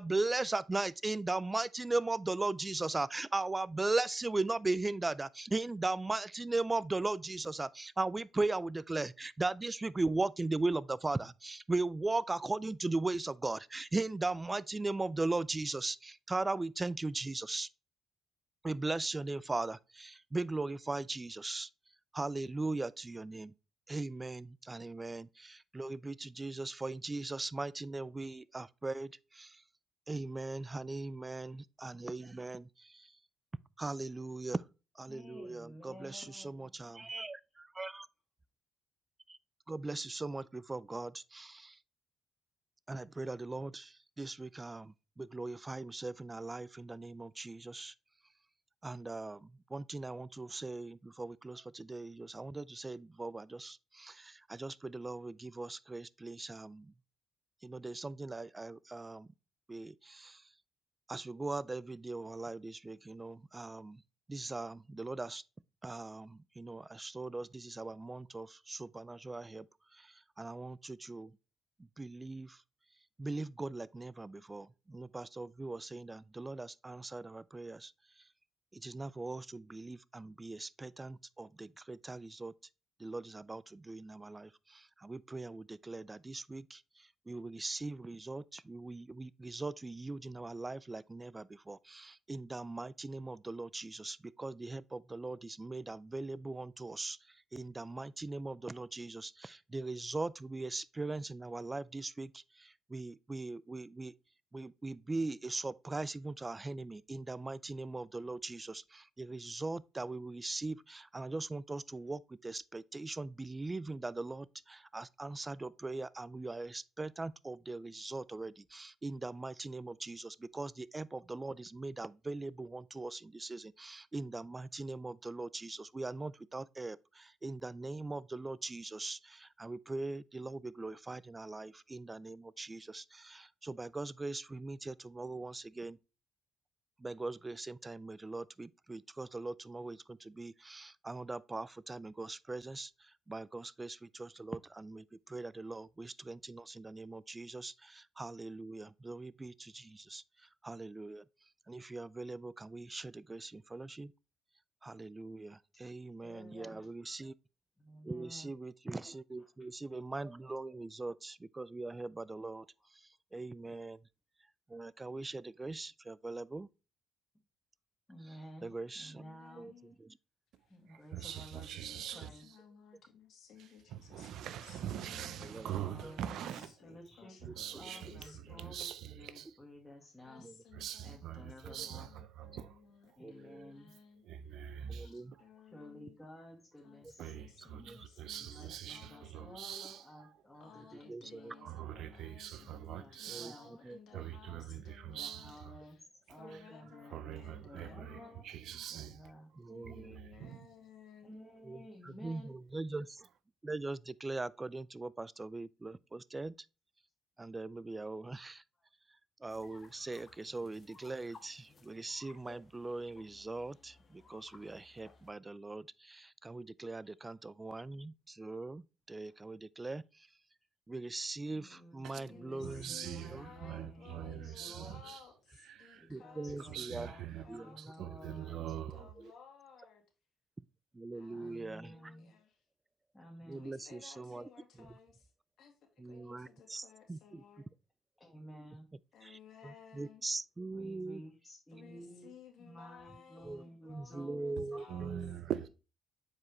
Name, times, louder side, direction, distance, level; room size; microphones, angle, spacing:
voice 1, 0.0-17.7 18.6-21.7 22.1-23.5 23.9-29.6 30.1-33.1 33.8-34.6 35.0-38.1 39.3-39.4 39.7-41.8 42.9-47.9 48.8-56.9 57.6-59.3 59.7-60.4 61.1-64.0 64.3-65.4 65.8-69.7 69.9-71.3 72.0-72.6 73.2-77.9 78.7-82.5 83.0-86.8 87.3-97.2 97.5-104.1 104.5-136.0 137.0-142.9 143.3-150.2 150.6-151.2 151.7-154.1 154.8-157.3 158.1-162.6 163.3-164.0 164.7-166.7 168.6-169.2 169.6-169.7 175.5-175.7 180.4-180.5 181.6-181.7 183.2-183.7 184.9-185.3 187.8-188.0 191.1-191.5 193.3-193.5 193.8-194.2 196.4-196.6 199.6-200.2 201.7-201.8 202.2-202.4 202.7-203.3 203.6-206.5 207.4-208.6 209.4-220.0 220.9-222.9 223.3-223.5 226.1-227.1 227.5-227.7 230.9-231.9 233.5-234.5 236.0-237.4 239.2-239.4 239.9-241.2 243.5-243.6 243.9-245.3, right 3 dB, 20° right, 0.3 m, -39 dB
voice 2, 35.1-36.7 156.0-156.9 157.8-158.5 159.4-159.5 162.8-162.9 168.1-169.7 170.7-172.4 175.1-180.5 181.0-182.1 183.2-183.9 185.6-187.3 188.3-191.7 192.1-192.3 192.6-193.8 195.0-196.0 196.3-199.5 201.2-202.6 208.8-208.9 217.0-217.1 219.2-219.4 221.5-225.0 225.9-228.7 231.3-232.3 233.1-233.7 238.2-238.9 240.7-242.3 242.6-244.4, equal, 10° left, 1.7 m, -54 dB
voice 3, 169.0-170.0 170.6-170.8 171.8-178.7 180.2-184.5 185.0-186.2 186.8-189.8 190.6-196.0 196.4-198.3 199.7-201.4 222.1-227.8 228.4-230.0 231.1-232.5 233.5-235.3 235.6-235.7 236.0-237.7 239.1-240.3 241.7-245.1, left 7 dB, 70° left, 2.3 m, -58 dB
voice 4, 170.9-172.5 173.6-176.7 177.4-179.6 180.7-183.2 184.2-185.5 187.2-190.3 191.6-193.6 194.1-195.7 196.3-196.6 197.1-199.2 199.8-200.7 222.0-222.2 222.6-225.2 225.6-226.1 226.6-227.5 227.8-229.1 244.6-245.7, right 11 dB, 80° right, 0.5 m, -44 dB
sound 1, 209.5-215.3, left 4 dB, 40° left, 1.4 m, -60 dB
7.4 x 4.7 x 3.1 m
cardioid pair, 90°, 0 cm